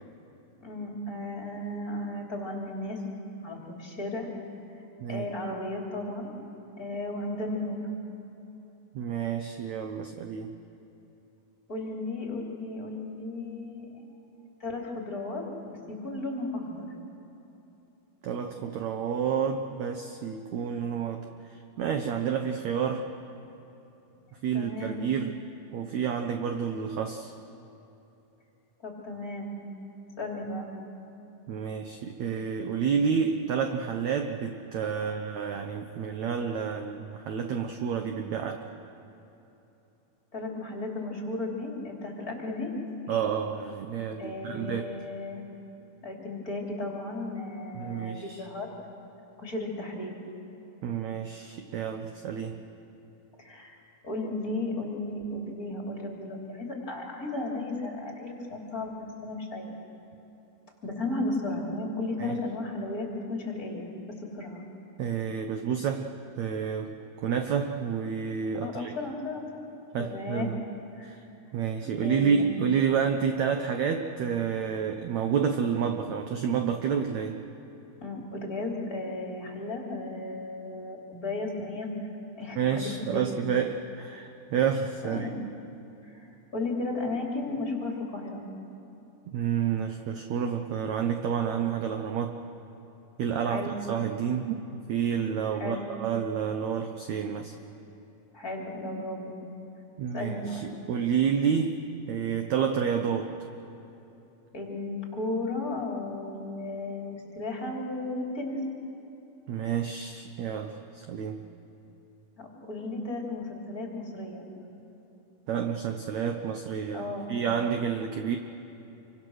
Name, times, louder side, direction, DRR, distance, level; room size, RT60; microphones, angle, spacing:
voice 1, 0.6-3.0 3.4-4.3 5.1-6.3 6.8-7.8 11.7-14.0 14.6-16.9 24.5-25.0 28.8-29.6 30.2-30.7 35.0-35.1 40.3-42.7 43.1-43.2 44.2-45.4 46.0-48.7 49.4-50.1 53.4-53.8 54.0-59.8 60.8-63.9 64.2-64.6 68.6-69.4 70.0-70.6 71.0-71.1 71.8-72.4 78.0-81.9 82.4-83.2 85.0-85.3 86.1-86.3 86.5-88.4 93.5-93.7 95.5-95.9 98.3-99.3 100.1-100.6 104.5-108.6 112.4-114.5 116.9-117.3, left 2 dB, 25° left, -1 dB, 3.2 m, -34 dB
voice 2, 8.9-10.6 18.2-23.1 24.4-25.4 25.7-27.3 31.5-38.7 43.1-44.9 47.7-48.5 50.8-52.6 62.2-62.4 65.0-68.9 69.9-70.6 71.0-71.2 71.5-77.4 82.6-85.4 89.3-92.4 93.2-97.5 100.0-103.4 109.5-111.4 115.5-118.4, right 7 dB, 80° right, 5 dB, 1.6 m, -29 dB
27.0 x 24.5 x 6.4 m, 3.0 s
omnidirectional pair, 4.4 m